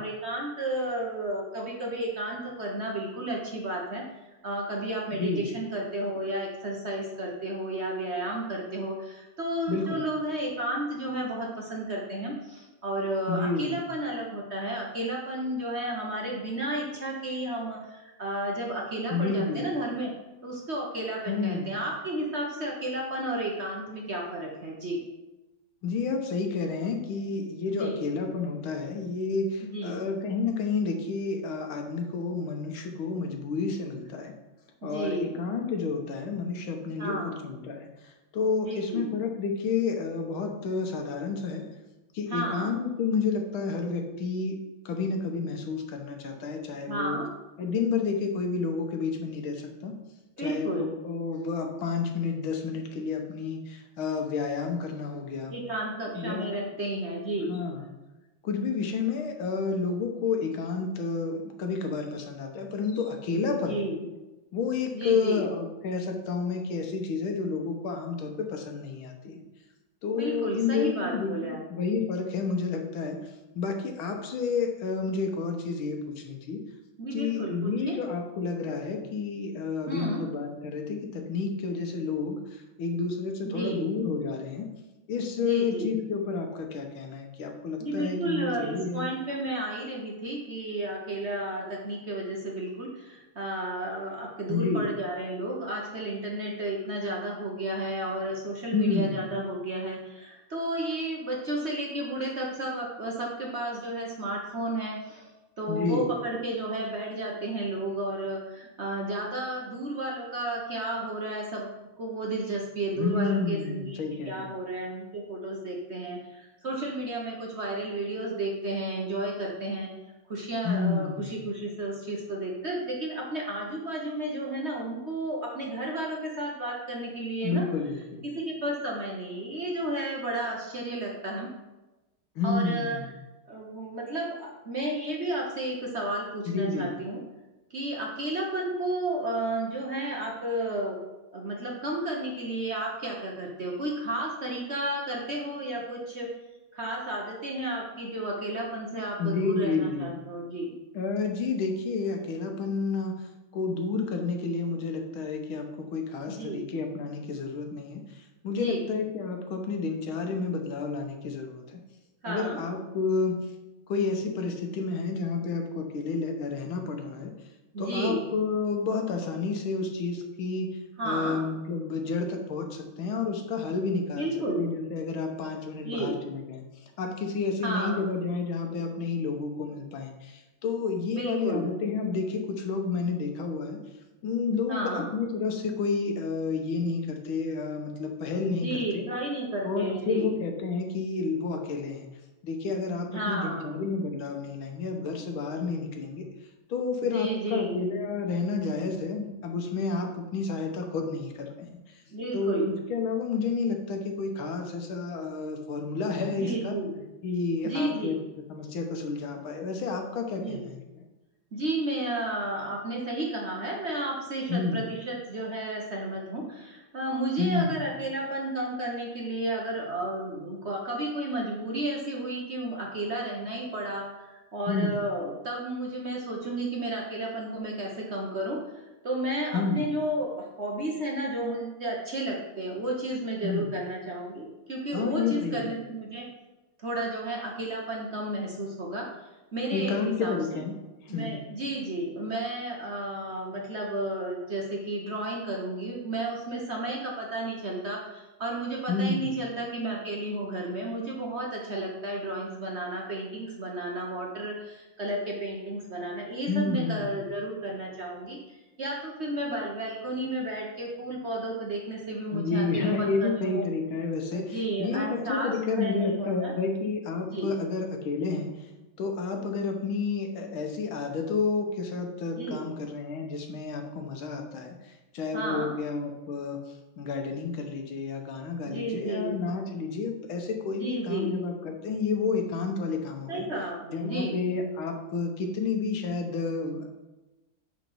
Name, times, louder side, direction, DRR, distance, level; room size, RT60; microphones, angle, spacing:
voice 1, 0.0-4.0 4.4-20.1 20.4-25.0 27.7-28.0 29.6-30.0 34.8-35.3 37.0-37.4 38.6-39.1 42.3-42.7 46.9-47.3 50.4-50.9 55.5-57.6 63.5-64.1 64.9-65.4 70.1-71.6 77.0-78.0 79.9-80.2 83.5-83.9 85.4-85.9 87.8-105.3 105.6-114.0 114.2-119.9 120.3-127.7 128.2-131.5 132.4-133.0 133.5-137.2 137.7-141.0 141.3-146.3 146.7-150.8 156.3-156.6 158.5-158.9 162.2-162.6 167.7-168.3 171.0-171.4 174.2-174.7 175.7-176.2 177.6-178.1 181.1-181.7 184.7-185.0 188.5-190.3 193.1-193.8 197.1-197.8 202.1-202.7 206.3-207.0 207.6-208.2 210.3-210.7 211.5-236.2 236.8-240.6 241.1-258.4 258.8-263.7 264.3-266.5 267.3-267.5 272.3-272.7 275.3-275.7 278.6-279.3 280.7-281.3 283.3-284.4, right 1 dB, 40° right, -1 dB, 1.0 m, -32 dB
voice 2, 5.1-5.5 9.7-10.0 13.3-13.8 19.1-19.7 21.3-21.8 25.8-34.3 34.8-37.1 37.4-37.9 38.3-41.7 42.1-44.6 44.9-47.2 47.6-49.9 50.4-55.6 56.2-56.6 57.5-57.9 58.4-63.8 64.5-69.4 70.0-73.2 73.6-76.6 77.1-84.7 85.1-89.1 94.5-94.9 98.7-99.2 105.7-106.1 113.0-114.5 120.6-121.3 127.4-128.2 132.4-133.1 136.5-136.9 149.2-150.2 151.0-153.2 153.5-161.8 162.3-163.4 163.9-167.3 167.8-170.8 171.1-174.3 174.6-176.7 177.0-183.8 184.2-189.1 189.6-192.1 192.4-196.3 196.7-201.8 202.3-206.8 207.2-208.2 208.5-210.8 214.5-214.8 217.4-217.8 224.7-224.9 229.5-229.8 233.4-233.7 234.9-235.7 239.7-240.7 241.0-241.4 248.9-249.3 256.5-257.2 262.3-268.5 269.0-276.6 277.0-283.5 283.9-286.9, left 4 dB, 75° left, 4 dB, 1.8 m, -30 dB
6.1 x 5.7 x 5.8 m, 1.1 s
omnidirectional pair, 2.3 m